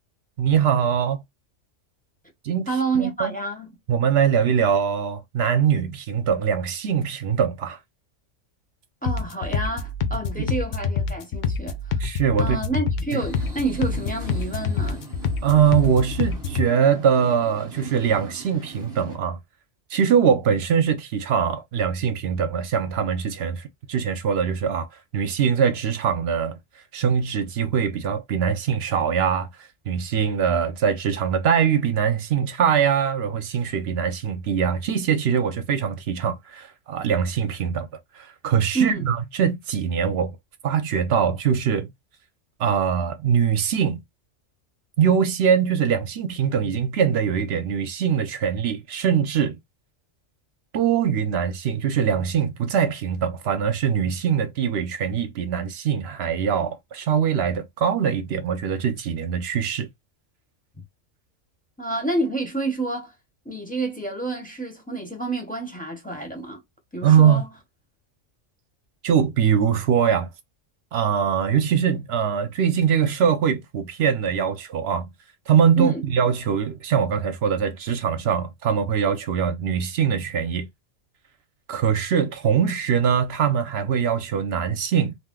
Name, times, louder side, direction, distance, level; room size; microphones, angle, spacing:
voice 1, 0.4-1.2 2.4-2.7 2.9-3.3 3.9-7.8 10.5-10.6 12.0-12.6 13.1-13.2 15.4-19.4 19.9-24.9 25.1-26.6 26.9-29.5 29.9-37.9 38.1-40.4 40.6-41.9 42.6-44.0 45.0-49.6 50.7-59.9 67.0-67.4 69.0-70.3 70.9-75.1 75.5-80.7 81.7-85.1, right 7 dB, 65° right, 0.7 m, -22 dB
voice 2, 2.7-3.8 9.0-11.8 12.4-15.0 38.7-39.0 61.8-63.1 63.4-66.6 66.9-67.5 75.8-76.0, right 3 dB, 10° left, 0.7 m, -28 dB
sound 1, 9.0-16.7, left 5 dB, 80° left, 0.4 m, -27 dB
Tren Ollantaytambo a Machu Picchu Cuzco Perú, 13.1-19.2, right 2 dB, 20° right, 0.8 m, -40 dB
2.5 x 2.1 x 3.6 m
omnidirectional pair, 1.3 m